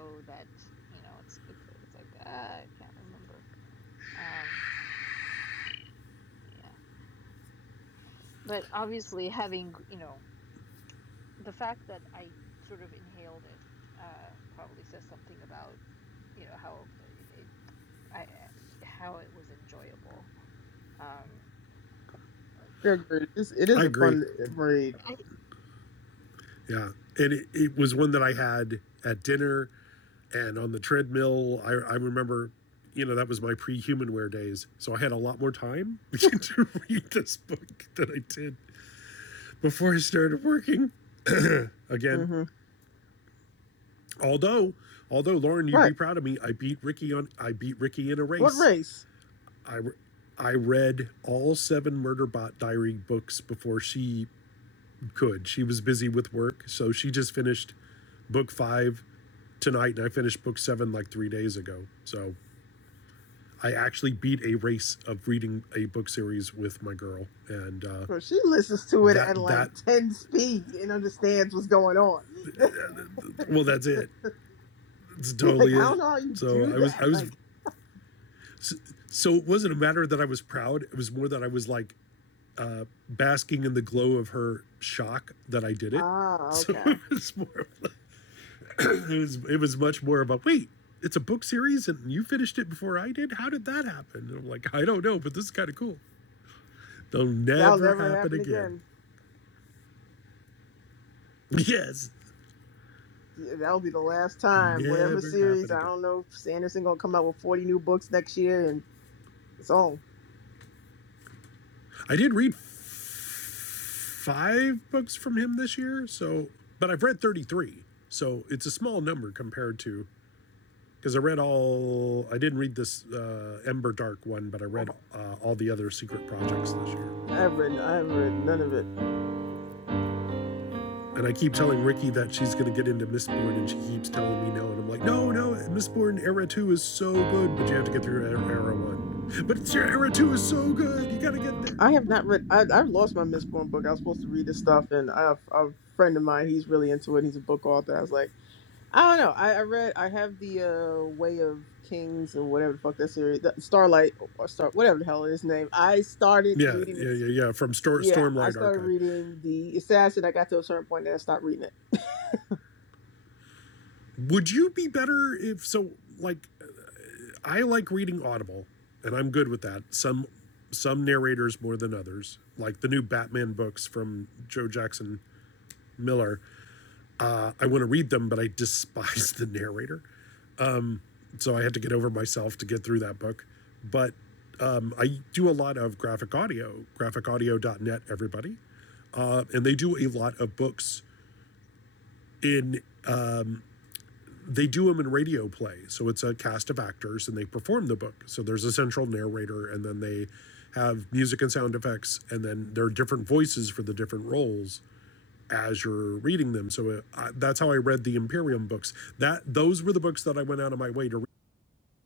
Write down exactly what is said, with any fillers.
that, you know, it's it's, it's like, uh, I can't remember. Um, yeah. But obviously having, you know, the fact that I sort of inhaled it uh, probably says something about, you know, how it, I, how it was enjoyable. Um, yeah, it is, it is a fun read. Yeah, and it, it was one that I had at dinner and on the treadmill. I, I remember, you know, that was my pre-Humanware days, so I had a lot more time to read this book than I did before I started working. Again, mm-hmm. although, although Lauren, you'd right. be proud of me. I beat Ricky on. I beat Ricky in a race. What race? I, I read all seven Murderbot Diary books before she could. She was busy with work, so she just finished book five tonight, and I finished book seven like three days ago. So I actually beat a race of reading a book series with my girl, and uh, Bro, she listens to it that, at like that, ten speed and understands what's going on. Well, that's it. It's totally like, it. I don't know how you so do I was, that. I was. Like... So, so it wasn't a matter that I was proud. It was more that I was like uh, basking in the glow of her shock that I did it. Oh, okay. So it was more. Of like, it was. It was much more about wait. It's a book series and you finished it before I did? How did that happen? And I'm like, I don't know, but this is kind of cool. They'll never, never happen, happen again. again. Yes. Yeah, that'll be the last time. Never Whatever series, I don't know if Sanderson going to come out with forty new books next year and it's all. I did read five books from him this year, so but I've read thirty-three. So it's a small number compared to Because I read all, I didn't read this uh, Ember Dark one, but I read uh, all the other secret projects this year. I haven't read, I haven't read none of it. And I keep telling Ricky that she's going to get into Mistborn, and she keeps telling me no. And I'm like, no, no, Mistborn Era two is so good, but you have to get through Era one. But it's your Era two is so good, you got to get there. I have not read, I, I've lost my Mistborn book. I was supposed to read this stuff, and I have a friend of mine, he's really into it. He's a book author. I was like, I don't know. I, I read. I have the uh, Way of Kings or whatever the fuck that series, the Starlight or Star, whatever the hell is his name. I started. Yeah, reading yeah, yeah, yeah. From Stor- yeah, Stormlight. I started Archive. reading the Assassin. I got to a certain point and I stopped reading it. Would you be better if so? Like, I like reading Audible, and I'm good with that. Some some narrators more than others, like the new Batman books from Joe Jackson Miller. Uh, I want to read them, but I despise the narrator. Um, so I had to get over myself to get through that book. But um, I do a lot of graphic audio, graphic audio dot net, everybody. Uh, and they do a lot of books in, um, they do them in radio play. So it's a cast of actors and they perform the book. So there's a central narrator and then they have music and sound effects. And then there are different voices for the different roles as you're reading them. So uh, that's how I read the Imperium books. That those were the books that I went out of my way to read.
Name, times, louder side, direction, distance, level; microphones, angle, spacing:
voice 1, 0.0-1.4 1.9-3.4 4.1-4.6 6.5-7.1 7.9-10.3 11.4-12.4 12.6-13.6 13.9-15.8 16.3-17.6 18.1-18.5 18.8-20.5 21.0-21.4 22.5-23.0 24.9-25.2 141.5-141.7, left 2 dB, 15° left, 4.2 m, -44 dB
voice 2, 4.0-5.8 22.8-24.2 24.6-24.9 36.2-36.3 42.1-42.5 45.7-45.9 48.4-49.0 68.1-69.6 69.9-72.7 73.4-73.5 75.4-77.3 85.9-86.9 97.6-98.8 103.4-108.8 109.7-110.0 124.7-124.9 127.3-128.8 141.8-145.7 146.0-148.3 148.9-151.6 151.9-154.1 154.4-156.8 158.0-162.4, left 7 dB, 90° left, 0.4 m, -24 dB
voice 3, 23.7-24.2 26.7-28.8 29.0-29.7 30.3-32.5 33.0-37.6 38.0-38.5 39.0-40.9 41.3-42.3 44.2-44.7 45.1-48.7 49.6-49.9 50.4-54.3 55.0-57.6 58.3-59.0 59.6-62.3 63.6-68.1 69.1-69.7 72.6-72.9 73.2-74.1 75.2-76.0 76.4-77.3 78.6-78.8 79.1-81.9 82.6-82.9 83.2-85.2 85.5-86.0 86.5-87.9 88.4-90.7 91.0-96.0 96.8-98.7 101.5-102.1 104.6-105.8 111.9-112.6 112.9-116.5 116.8-117.7 118.1-120.0 121.0-126.9 131.1-139.0 139.3-141.6 156.5-158.9 164.2-166.7 167.0-168.6 169.0-170.3 170.7-175.2 176.0-176.4 177.2-180.0 180.6-181.0 181.4-183.3 183.9-184.1 184.6-188.6 189.1-191.0 192.4-193.6 194.4-200.3 200.7-204.8 205.5-211.3, left 3 dB, 70° left, 0.9 m, -28 dB
sound 1, 126.1-141.7, right 3 dB, 30° right, 0.4 m, -33 dB
sound 2, 137.4-144.9, equal, 15° right, 2.0 m, -36 dB
head